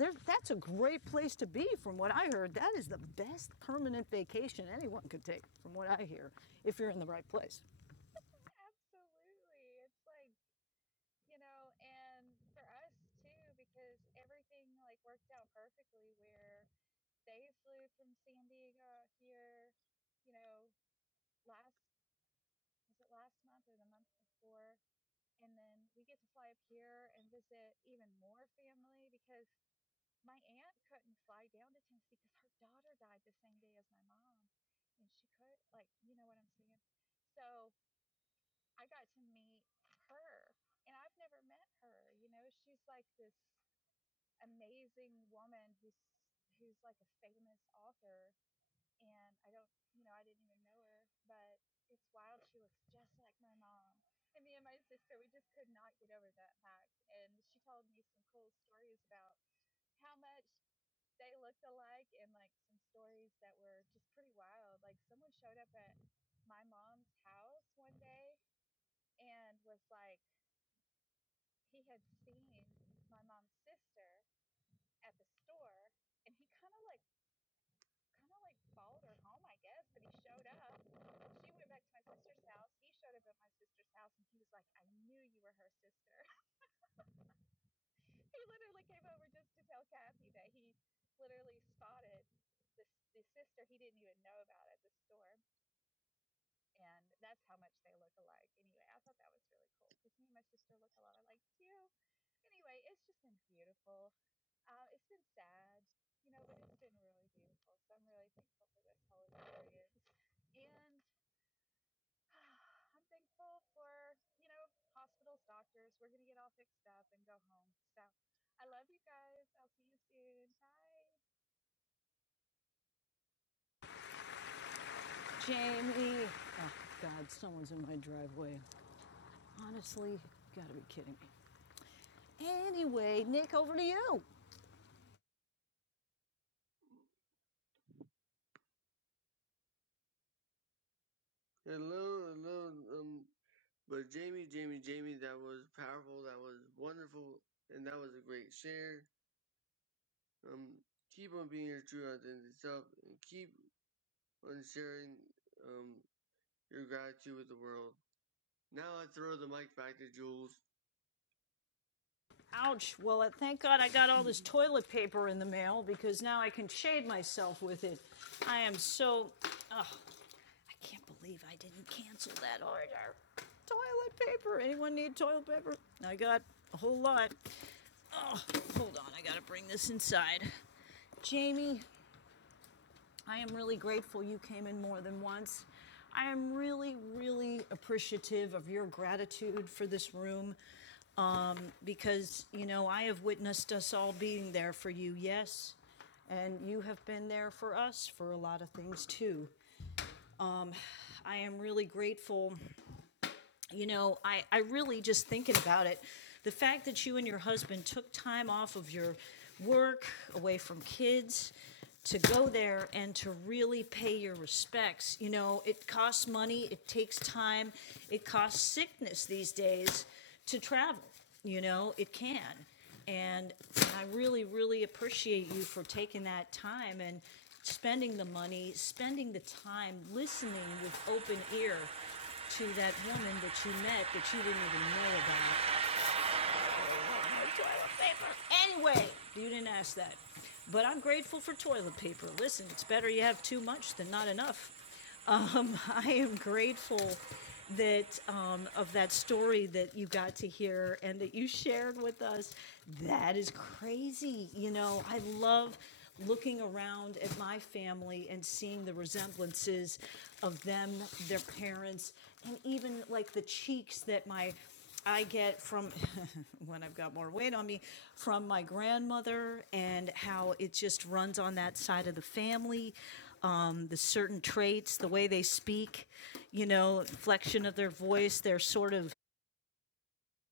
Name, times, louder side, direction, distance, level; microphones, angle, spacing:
voice 1, 0.0-6.3 6.6-7.6 123.8-131.3 131.8-132.1 132.4-134.3 134.5-134.6 162.5-170.5 170.8-176.4 176.7-182.8 183.3-199.5 199.8-279.1, left 5 dB, 55° left, 0.8 m, -37 dB
voice 2, 8.1-10.4 11.2-16.8 17.3-19.7 20.2-20.7 21.4-21.7 23.0-24.1 24.4-24.8 25.4-29.5 30.2-34.5 35.0-36.8 37.4-37.7 38.8-40.5 40.9-43.3 44.4-45.9 46.5-46.9 47.2-48.3 49.0-51.6 51.9-54.0 54.3-59.3 60.0-60.6 61.2-68.4 69.2-70.2 71.7-74.2 74.7-75.9 76.2-77.0 78.1-83.5 83.8-87.5 88.0-90.8 91.2-92.4 92.8-92.9 93.1-94.8 95.1-95.4 96.7-99.9 100.2-100.4 100.7-101.9 102.4-104.1 104.6-105.9 106.2-108.5 108.8-111.0 112.3-118.1 118.6-121.2, equal, ahead, 6.5 m, -67 dB
voice 3, 141.7-143.3 143.9-147.4 147.7-149.1 150.4-150.8 151.1-153.7 154.4-156.0 156.7-157.9 158.7-160.6 164.1-164.5, right 4 dB, 65° right, 0.7 m, -48 dB
sound 1, 230.3-249.6, right 5 dB, 30° right, 1.1 m, -41 dB
head